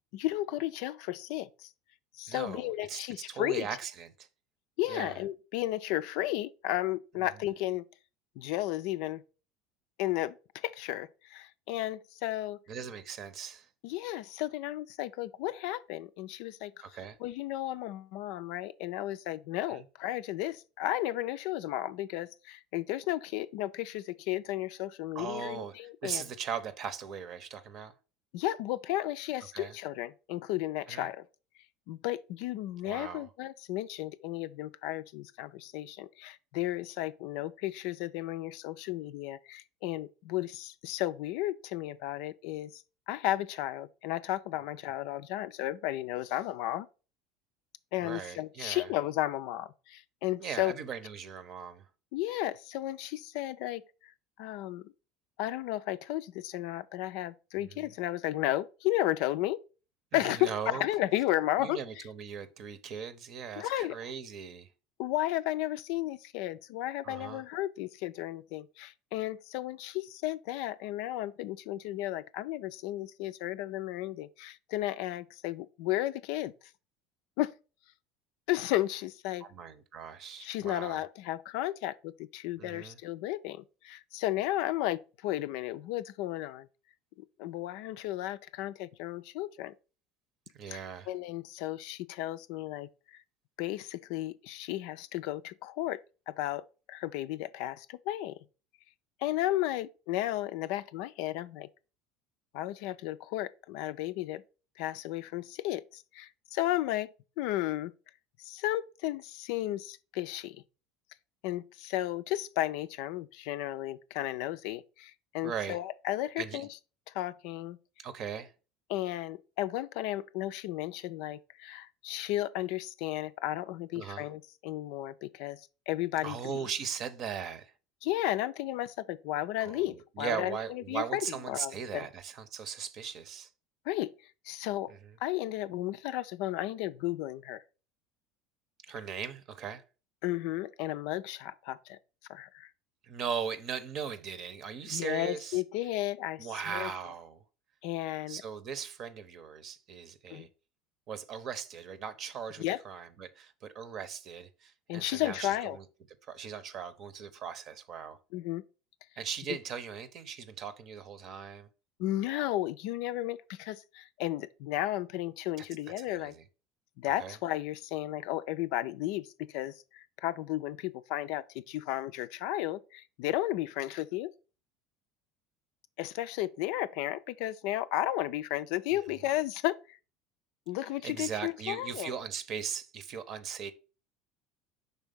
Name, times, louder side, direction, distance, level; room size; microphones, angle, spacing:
voice 1, 0.1-1.7 2.1-3.7 4.8-7.8 8.4-9.2 10.0-12.6 13.8-16.8 17.2-26.2 28.3-31.2 31.9-46.9 47.9-50.8 52.1-54.1 54.4-54.9 55.4-59.6 60.1-61.8 63.5-64.1 65.0-76.5 77.4-77.5 78.5-79.4 80.4-86.7 87.4-89.7 90.7-93.2 93.6-96.0 96.3-98.4 99.2-101.7 102.5-104.4 104.8-107.1 107.4-107.9 108.4-110.6 111.4-116.7 117.1-117.8 118.9-126.6 128.0-132.1 133.9-134.1 134.4-134.9 135.2-137.6 140.2-142.0 142.3-142.7 144.9-146.9 147.8-148.4 150.3-150.5 152.6-152.8 154.9-155.8 158.3-158.6 162.0-166.3 167.0-174.3 176.0-180.0 180.7-182.1, left 15 dB, 65° left, 0.3 m, -34 dB
voice 2, 2.3-3.0 3.3-4.3 4.9-5.2 12.7-13.7 16.8-17.2 19.7-19.8 25.1-25.7 26.0-27.9 29.5-29.7 30.9-31.1 32.8-33.3 48.0-48.9 50.4-51.8 57.6-57.9 60.1-60.8 61.6-64.7 67.0-67.4 79.4-81.0 82.6-83.0 90.5-91.1 115.4-115.8 116.4-116.7 118.0-118.5 124.0-124.3 126.2-127.7 129.6-133.5 138.9-139.8 143.1-145.6 146.4-147.4 148.3-150.5 151.1-155.8 156.3-158.2 159.2-161.7 165.6-165.7 166.0-166.4 167.2-167.4 179.1-179.2 181.0-183.7, right 7 dB, 50° right, 0.8 m, -39 dB
5.6 x 3.5 x 5.1 m
hypercardioid pair, 75°, 0 cm